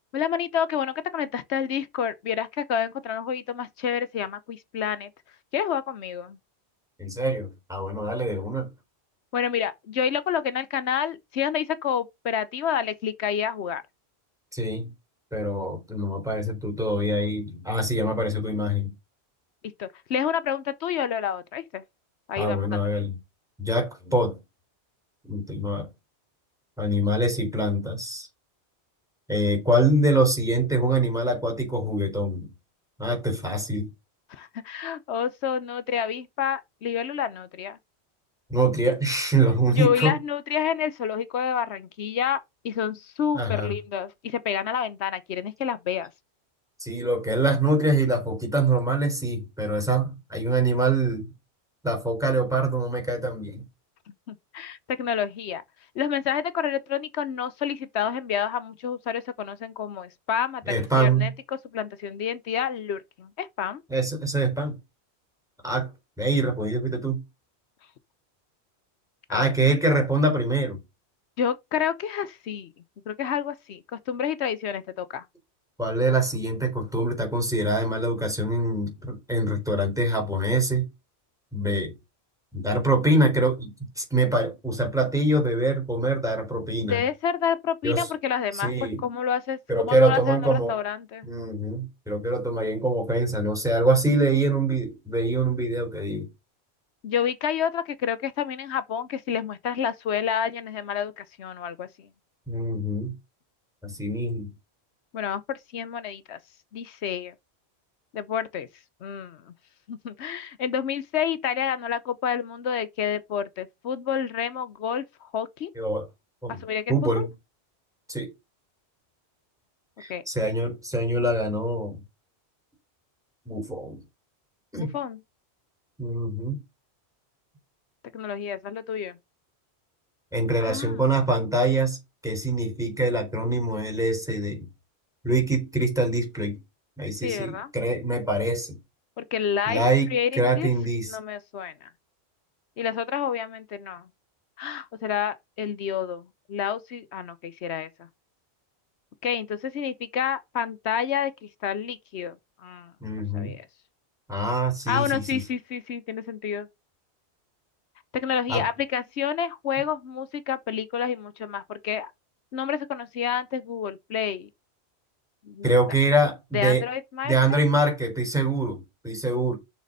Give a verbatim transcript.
Hola, manito, qué bueno que te conectaste al Discord. Vieras que acabo de encontrar un jueguito más chévere, se llama Quiz Planet. ¿Quieres jugar conmigo? ¿En serio? Ah, bueno, dale de una. Bueno, mira, yo ahí lo coloqué en el canal. Si es donde dice cooperativa, dale clic ahí a jugar. Sí, pero no me aparece tú todavía ahí. Ah, sí, ya me apareció tu imagen. Listo. Lees una pregunta tuya y yo leo la otra, ¿viste? Ahí Ah, vamos bueno, a dando. ver. Jackpot. Continuar. Animales y plantas. Eh, ¿cuál de los siguientes es un animal acuático juguetón? Ah, este es fácil. Oso, nutria, avispa, libélula, nutria. Nutria, lo Yo vi las único. nutrias en el zoológico de Barranquilla y son súper Ajá. lindas y se pegan a la ventana. Quieren es que las veas. Sí, lo que es las nutrias y las foquitas normales, sí, pero esa, hay un animal, la foca leopardo no me cae tan bien. Tecnología. Los mensajes de correo electrónico no solicitados enviados a muchos usuarios se conocen como spam, ataques Spam. cibernéticos, suplantación de identidad, lurking. Spam. Ese, ese es spam. Ah, ahí respondiste fuiste tú. Ah, que es el que responda primero. Yo creo que es así. Yo creo que es algo así. Costumbres y tradiciones te toca. ¿Cuál de las siguientes costumbres está considerada de mala educación en, en restaurantes japoneses? B. Dar propina, creo. Me pare- usar platillos, beber, comer, dar propina. Debe ser dar Yo propina s- porque las demás, pues, sí, ¿cómo lo haces? creo ¿Cómo que no lo lo hacen toman en un como. restaurante? Ujú, creo que lo tomarían como ofensa. No sé, algo así leí en un, vi- veía en un video que digo. Yo vi que hay otra que creo que es también en Japón, que si les muestras la suela a alguien es de mala educación o algo así. Ujú, así mismo. Bueno, vamos por cien moneditas. Dice, deportes. Mm. En dos mil seis Italia ganó la Copa del Mundo de qué deporte? Fútbol, remo, golf, hockey. Yo, oh, ¿Asumiré que es fútbol? fútbol, sí. Ok. Ese año, ese año la ganó Buffon. Bufón. Ujú. Tecnología, eso es lo tuyo. En relación con Ah, las pantallas, ¿qué significa el acrónimo L C D? Liquid Crystal Display. Ahí sí, sí, sí, ¿verdad? cre- me parece. Porque Light Light Creating Cracking Disc no Disc. me suena. Y las otras obviamente no. Ah, o será el diodo. Lousy. Ah, no, que hiciera esa. Ok, entonces significa pantalla de cristal líquido. Mm, no Ujú. sabía eso. Ah, Ah, sí, bueno, sí, sí, sí. sí, sí, sí, tiene sentido. Tecnología, Ah, aplicaciones, juegos, música, películas y mucho más. Porque nombre se conocía antes Google Play. Mm, creo da- que era ¿De de, Android de Market? Android Market, estoy seguro, estoy seguro.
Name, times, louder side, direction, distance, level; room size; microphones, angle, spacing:
voice 1, 0.1-5.1 5.5-6.4 9.3-13.8 19.8-21.8 22.3-22.8 34.3-37.8 39.7-42.4 42.6-46.1 54.3-55.6 56.0-60.6 61.0-61.3 61.7-63.8 69.3-69.5 71.4-72.7 73.1-75.2 86.9-91.3 97.0-101.9 105.1-106.4 106.7-107.3 108.1-108.7 109.0-109.4 109.9-115.7 116.5-116.8 117.2-117.3 120.1-120.2 124.7-125.2 128.1-129.2 130.6-131.0 137.2-137.7 139.2-139.8 140.1-140.7 141.1-141.9 142.8-144.1 144.6-148.1 149.2-152.4 152.6-152.9 153.3-153.6 154.9-156.7 158.1-162.1 162.5-164.5 165.4-165.7 166.5-167.6, left 8 dB, 85° left, 1.0 m, -29 dB
voice 2, 7.0-8.7 14.5-14.9 15.3-18.9 22.4-23.1 23.6-24.4 25.2-25.9 26.8-28.3 29.3-32.5 33.0-33.9 38.5-40.2 43.3-43.7 46.8-51.3 51.8-53.6 60.7-61.3 63.9-64.8 65.6-65.9 66.2-67.2 69.3-70.8 75.8-80.9 81.5-82.0 82.5-87.0 87.8-88.1 88.5-89.0 89.7-90.8 91.2-96.3 102.5-103.2 103.8-104.5 115.8-116.1 116.4-116.6 116.9-117.3 118.1-118.3 120.0-122.0 123.5-124.0 124.7-124.9 126.0-126.6 130.3-132.0 132.2-134.7 135.2-136.6 137.0-138.8 139.7-141.2 153.0-153.5 154.3-155.4 158.5-158.7 165.6-166.9 167.2-169.6, right 2 dB, 5° right, 3.8 m, -24 dB
6.5 x 6.1 x 5.4 m
omnidirectional pair, 1.1 m